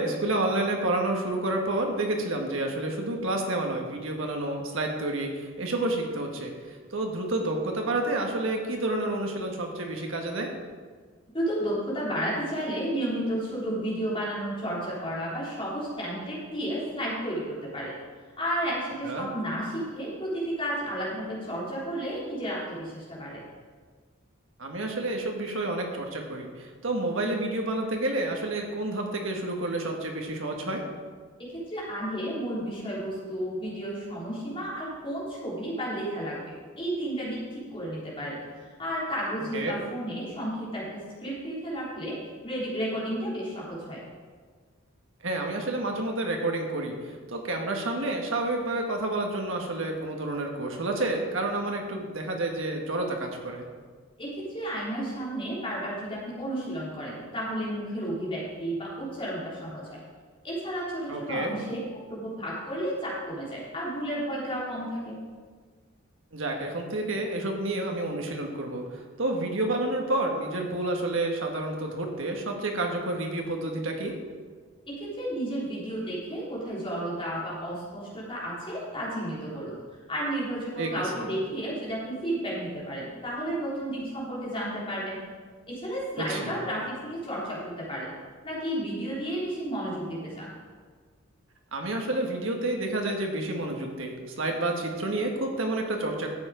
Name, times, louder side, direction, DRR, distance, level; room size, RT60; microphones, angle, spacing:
voice 1, 0.0-10.5 19.0-19.3 24.6-30.8 39.5-39.8 45.2-53.6 61.1-61.5 66.3-74.1 80.8-80.9 86.3-86.5 91.7-96.3, right 2 dB, 65° right, 2 dB, 1.7 m, -29 dB
voice 2, 11.3-17.9 18.4-23.4 31.5-38.4 38.8-44.0 54.2-60.0 60.4-65.2 74.9-79.7 80.1-85.2 85.7-88.1 88.4-90.5, right 1 dB, 25° left, -6 dB, 3.6 m, -32 dB
12.5 x 7.2 x 5.1 m, 1.5 s
head